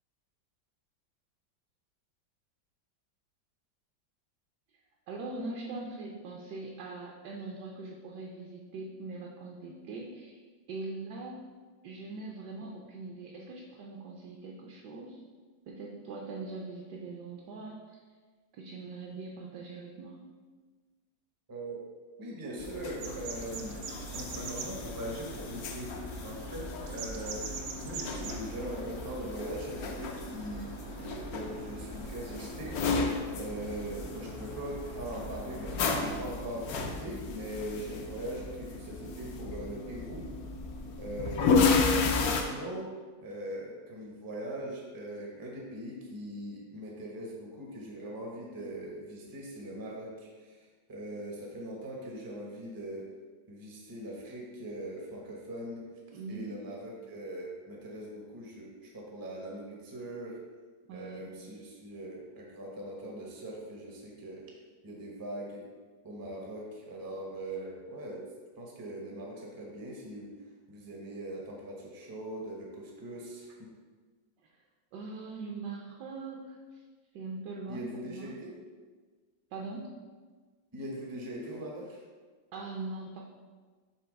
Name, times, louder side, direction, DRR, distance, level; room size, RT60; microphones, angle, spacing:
voice 1, 5.1-10.4 10.7-11.4 11.8-15.2 15.7-17.8 18.5-20.2 56.1-56.5 60.9-61.2 74.9-76.8 77.1-78.3 79.5-79.9 82.5-83.2, right 3 dB, 70° right, -1 dB, 1.1 m, -41 dB
voice 2, 21.5-21.8 22.2-23.8 24.1-27.4 27.8-40.3 40.9-41.7 42.2-42.9 43.2-53.1 53.5-55.9 56.3-60.4 60.9-64.4 64.8-65.6 66.0-68.3 68.6-70.3 70.7-73.7 77.7-78.6 80.7-82.0, right 1 dB, 25° right, -2 dB, 0.5 m, -41 dB
sound 1, 22.6-42.4, left 4 dB, 70° left, 0.9 m, -33 dB
sound 2, 23.0-36.3, right 5 dB, 85° right, 1.4 m, -46 dB
5.7 x 3.4 x 5.1 m, 1.4 s
omnidirectional pair, 2.1 m